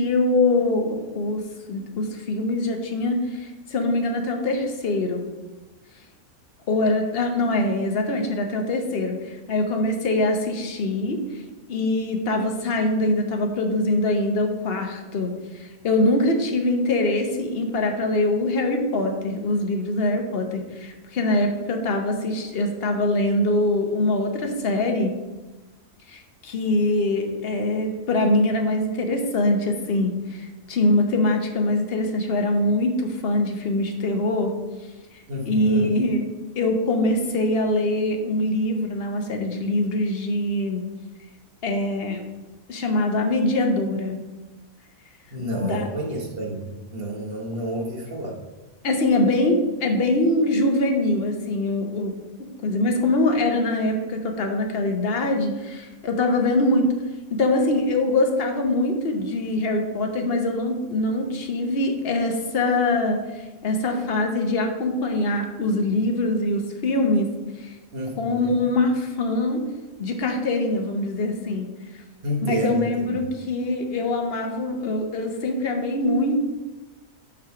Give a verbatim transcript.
E o, os, os filmes já tinha, se eu não me engano, até o terceiro. Ou era. Não é, exatamente, era até o terceiro. Aí eu comecei a assistir e tava saindo ainda, tava produzindo ainda o quarto. Eu nunca tive interesse em parar para ler o Harry Potter, os livros do Harry Potter. Porque na época eu tava assistindo, eu estava lendo uma outra série que é, para mim era mais interessante, assim, tinha uma temática mais interessante. Eu era muito fã de filmes de terror e eu comecei a ler um livro, né, uma série de livros de é, chamado A Mediadora. Não, da... eu não conheço ainda. Não, não, não ouvi falar. Assim, é bem, é bem juvenil, assim, o, o coisa. Mas como eu era na época que eu tava naquela idade, eu tava vendo muito. Então, assim, eu gostava muito de Harry Potter, mas eu não, não tive essa, essa fase de acompanhar os livros e os filmes uhum. como uma fã de carteirinha, vamos dizer assim. Entendo. Mas eu lembro que eu amava, eu, eu sempre amei muito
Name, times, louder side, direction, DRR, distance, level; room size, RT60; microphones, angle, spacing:
voice 1, 0.0-1.4 1.7-5.2 6.7-11.4 11.7-25.2 26.1-34.6 35.4-36.2 36.6-40.8 41.6-42.2 42.7-44.2 45.6-45.9 48.8-52.2 52.6-56.9 57.3-67.3 67.6-67.7 68.2-69.6 70.0-71.7 72.4-76.4, left 2 dB, 50° left, 4 dB, 1.0 m, -23 dB
voice 2, 35.3-35.9 45.3-48.4 67.9-68.5 72.2-73.2, right 1 dB, 45° right, 0 dB, 1.2 m, -30 dB
7.1 x 3.3 x 5.8 m, 1.1 s
omnidirectional pair, 1.5 m